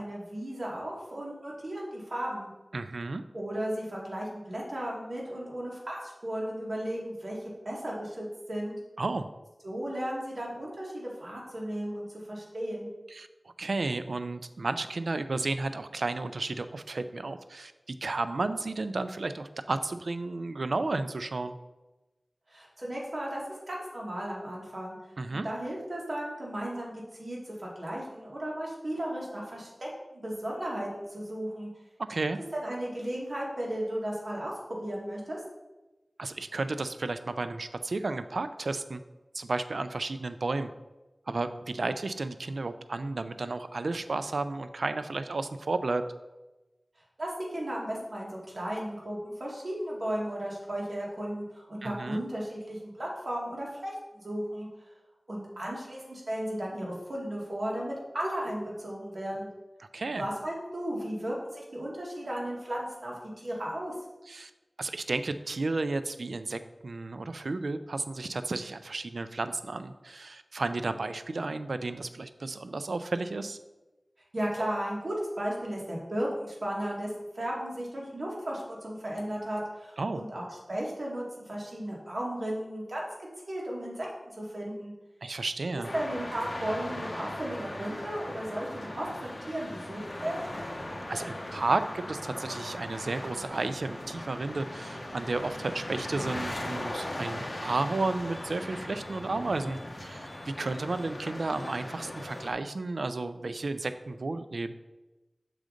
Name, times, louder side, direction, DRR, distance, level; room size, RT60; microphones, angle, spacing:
voice 1, 0.0-2.5 3.3-7.4 7.7-8.7 9.6-12.9 22.5-25.0 25.3-31.7 32.5-35.4 47.2-54.7 55.3-59.5 60.2-63.9 74.3-77.1 77.3-80.4 80.7-83.1 83.4-84.1 84.4-84.9 85.9-90.5, right 1 dB, 55° right, -4 dB, 2.1 m, -35 dB
voice 2, 2.7-3.2 9.0-9.3 13.1-13.3 13.6-21.5 25.2-25.5 32.0-32.4 36.2-39.0 39.3-40.7 41.3-46.0 51.8-52.2 59.9-60.2 64.3-64.5 64.8-73.6 80.0-80.2 85.2-85.9 91.1-104.7, right 3 dB, 80° right, 11 dB, 0.4 m, -32 dB
sound 1, 85.8-102.5, left 1 dB, 40° left, 1.1 m, -39 dB
6.3 x 3.8 x 5.0 m, 1.1 s
wide cardioid pair, 55°, 0 cm